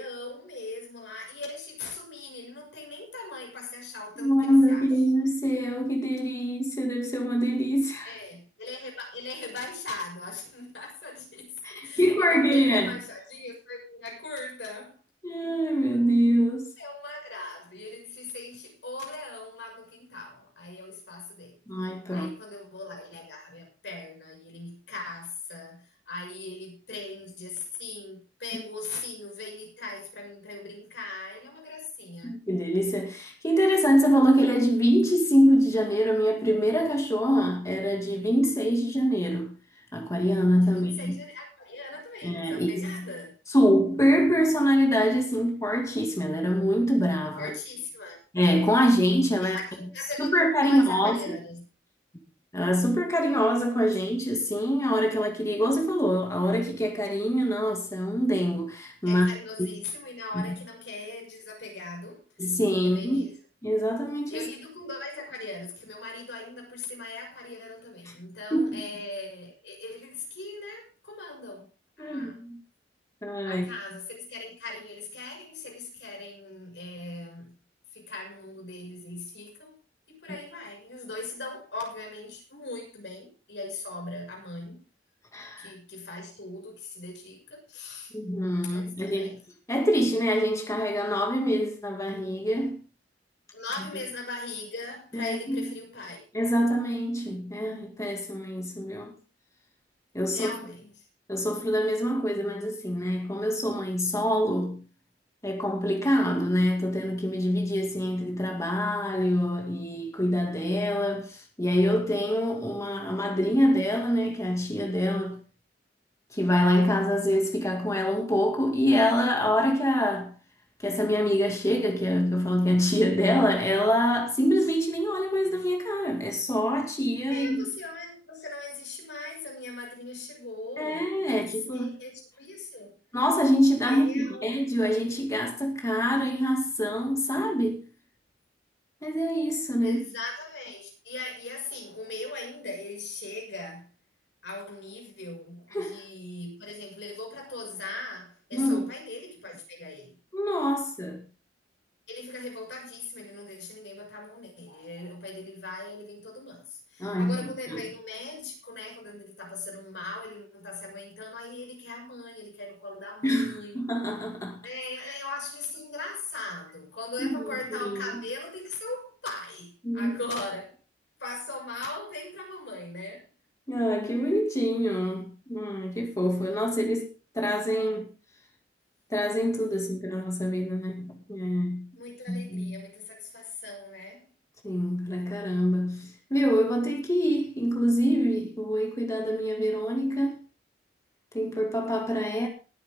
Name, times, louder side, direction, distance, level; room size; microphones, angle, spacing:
voice 1, 0.0-4.8 8.0-15.0 16.8-21.6 22.1-32.4 40.6-43.4 47.3-48.2 49.4-51.6 59.0-62.3 62.8-63.4 64.3-71.7 72.0-72.4 73.4-77.6 77.9-79.7 80.1-84.8 85.6-88.2 88.6-89.4 93.5-96.2 100.3-101.0 127.3-133.0 133.9-134.5 139.8-143.9 144.4-150.2 152.1-163.8 164.6-170.7 171.2-173.2 182.0-184.3, left 3 dB, 75° left, 6.5 m, -39 dB
voice 2, 4.2-8.1 11.6-12.9 15.2-16.7 21.7-22.3 32.2-39.5 39.9-41.1 42.2-43.1 43.5-47.5 48.3-49.6 50.2-51.2 52.5-59.3 59.6-59.7 60.3-60.4 62.4-63.3 63.6-64.5 68.0-68.1 68.5-68.8 72.0-72.6 73.2-73.7 85.3-85.7 88.1-89.3 89.7-92.8 95.1-95.7 96.3-99.1 100.1-100.5 101.3-104.8 105.4-115.4 116.3-120.3 120.8-127.7 130.8-131.9 133.1-137.8 139.0-140.0 145.7-146.0 148.5-148.9 150.3-151.2 157.0-157.4 163.2-164.6 165.0-165.1 167.2-167.4 167.8-167.9 169.9-170.1 173.7-177.1 177.3-178.1 179.1-181.9 182.3-182.8 184.6-190.4 191.3-192.5, equal, 15° left, 2.3 m, -25 dB
20.0 x 9.5 x 3.7 m
head